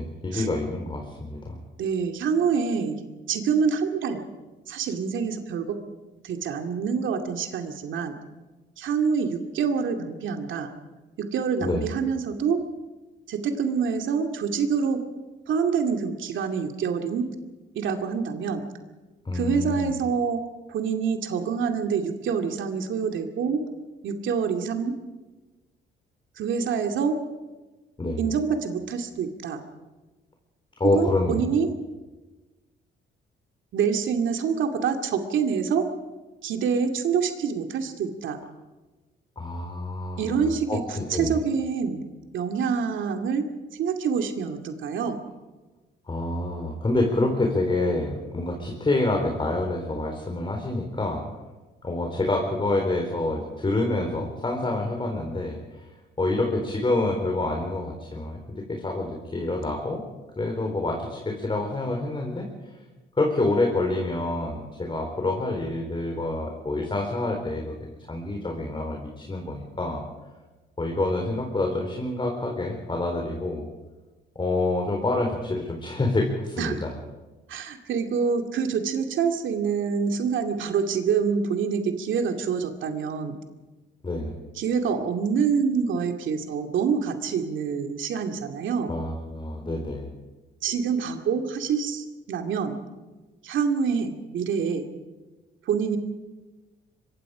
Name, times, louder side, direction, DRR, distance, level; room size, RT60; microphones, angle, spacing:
voice 1, 0.0-1.6 11.6-11.8 19.2-19.9 28.0-28.2 30.8-31.4 39.4-40.3 40.7-41.4 46.1-51.2 51.8-55.9 56.2-60.0 60.4-62.5 63.2-67.7 68.1-70.0 70.8-73.7 74.4-76.9 84.0-84.4 88.9-90.1, left 2 dB, 25° left, 1 dB, 4.2 m, -27 dB
voice 2, 1.8-3.0 3.3-4.2 4.7-5.8 6.2-8.1 8.8-10.7 11.2-12.6 13.3-15.0 15.5-17.3 17.7-18.6 19.3-20.4 20.7-23.7 24.0-24.9 26.4-27.2 28.2-29.6 30.8-31.7 33.7-35.9 36.4-38.4 40.2-42.0 42.3-43.4 43.7-45.2 76.6-76.7 77.5-83.4 84.6-88.9 90.6-92.8 93.4-94.9 95.7-96.0, right 6 dB, 75° right, 4 dB, 2.4 m, -26 dB
24.5 x 22.0 x 5.0 m, 1.2 s
cardioid pair, 90°, 20 cm